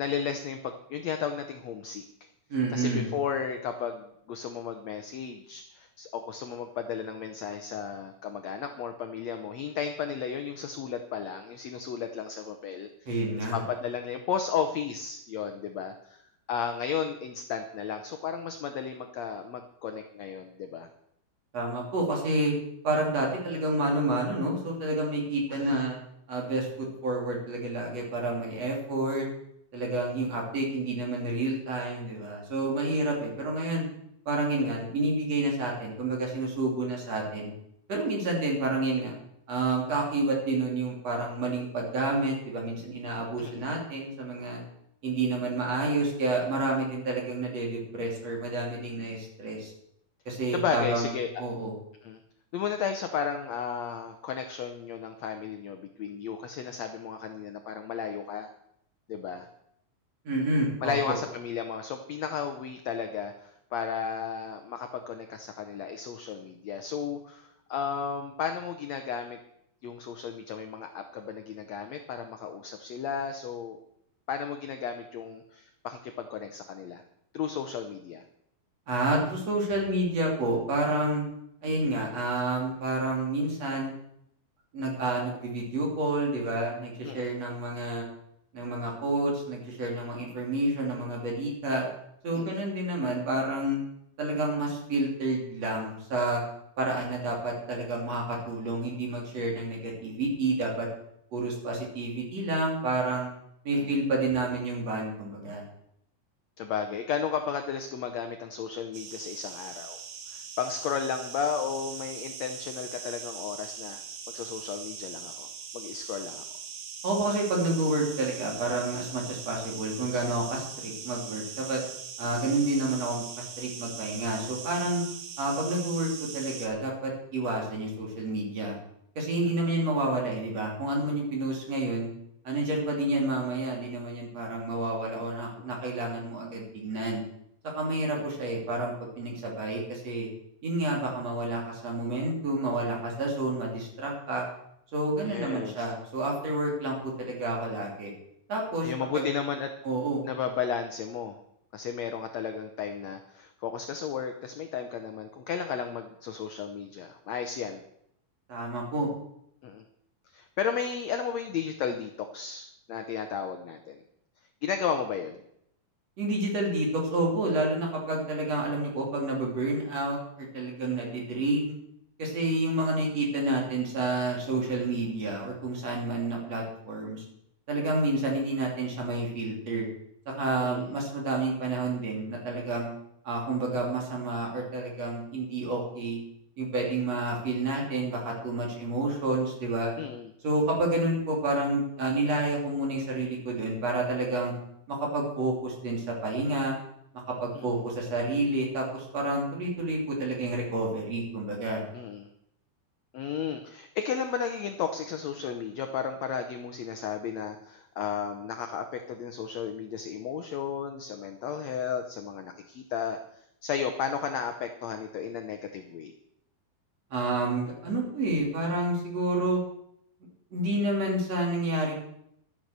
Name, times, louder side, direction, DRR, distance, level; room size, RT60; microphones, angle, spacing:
voice 1, 0.0-2.0 2.7-16.2 16.5-20.9 25.5-25.8 29.8-29.9 43.4-43.8 49.0-49.1 50.5-51.3 52.0-52.2 52.5-58.5 59.1-59.5 60.8-69.4 69.8-73.8 74.3-77.0 77.3-78.2 87.0-87.3 92.3-92.6 103.7-104.0 106.6-110.0 110.3-114.0 114.3-115.5 115.7-116.4 129.4-129.7 135.6-135.7 138.2-138.3 145.2-145.9 148.8-149.7 150.2-151.4 151.7-157.8 159.6-159.8 160.3-164.0 164.6-165.4 171.0-171.2 180.6-180.9 190.0-190.3 197.5-197.8 201.9-202.3 203.1-213.2 213.6-216.1, left 7 dB, 85° left, 7 dB, 1.5 m, -34 dB
voice 2, 2.5-3.0 13.1-13.6 21.5-22.5 22.8-26.0 26.3-29.3 29.7-33.9 34.3-37.5 37.9-39.1 39.5-44.6 45.0-49.7 50.3-51.1 51.4-51.7 60.3-61.2 78.9-81.2 81.6-83.9 84.7-88.1 88.5-91.9 92.2-93.8 94.2-96.4 96.8-100.9 101.3-103.3 103.7-105.6 117.0-121.8 122.2-125.0 125.4-128.8 129.2-132.1 132.4-137.2 137.6-140.3 140.6-144.5 144.9-148.1 148.5-149.2 149.8-150.2 158.5-159.1 166.2-171.8 172.2-177.2 177.7-179.9 180.3-182.9 183.2-186.2 186.6-189.9 190.4-194.5 194.9-196.8 197.1-201.8 217.1-219.6 220.5-221.9, right 2 dB, 45° right, -1 dB, 4.0 m, -29 dB
sound 1, 108.9-126.7, right 7 dB, 65° right, 2.4 m, -41 dB
12.0 x 9.5 x 6.6 m, 0.74 s
omnidirectional pair, 4.2 m